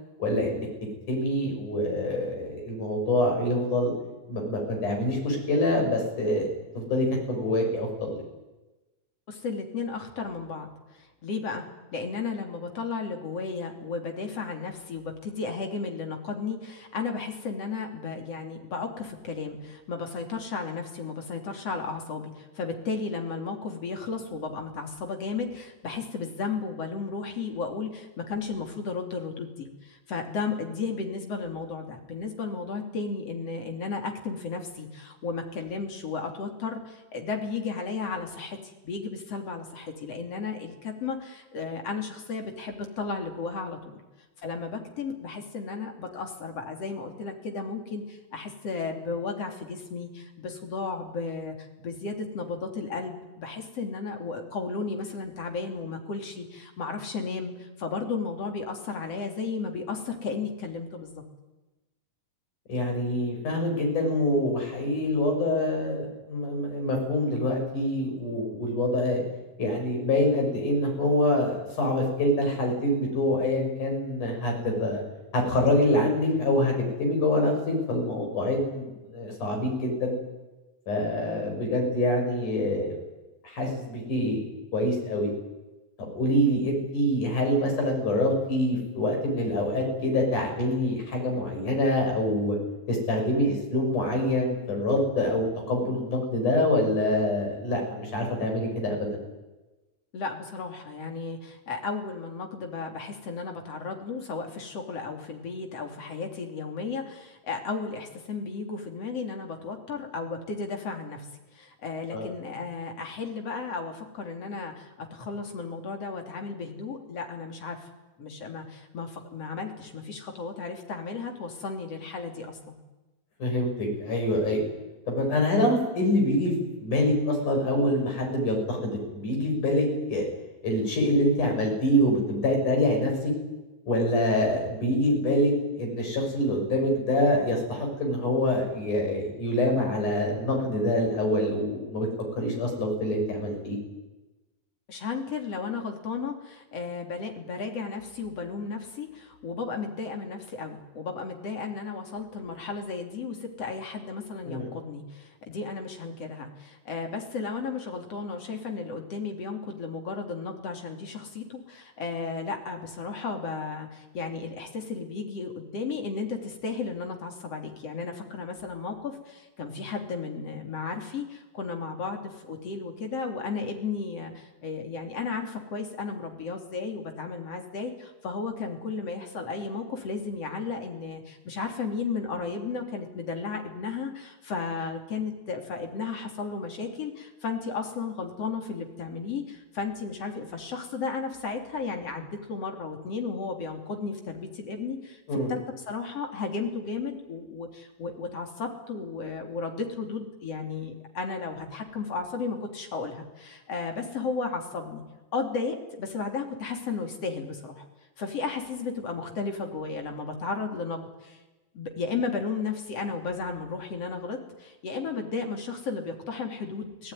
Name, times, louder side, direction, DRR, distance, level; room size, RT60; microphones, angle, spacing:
voice 1, 0.2-0.7 1.1-3.9 4.3-6.5 6.7-8.2 62.7-69.2 69.6-75.0 75.3-80.2 80.9-83.0 83.4-84.4 84.7-85.3 86.0-92.6 92.9-99.2 112.1-112.3 123.4-124.6 125.1-130.2 130.6-133.3 133.9-142.1 142.4-143.8 154.4-154.7 195.3-195.5, left 1 dB, 65° left, 2 dB, 8.0 m, -25 dB
voice 2, 9.3-38.6 38.8-44.0 44.4-61.2 100.1-111.3 111.5-117.9 118.2-122.8 144.9-195.2 195.5-195.6 195.9-205.0 205.3-207.9 208.2-211.4 211.7-217.1, left 4 dB, 45° left, 4 dB, 3.8 m, -34 dB
29.0 x 17.5 x 9.9 m, 1.1 s
omnidirectional pair, 3.9 m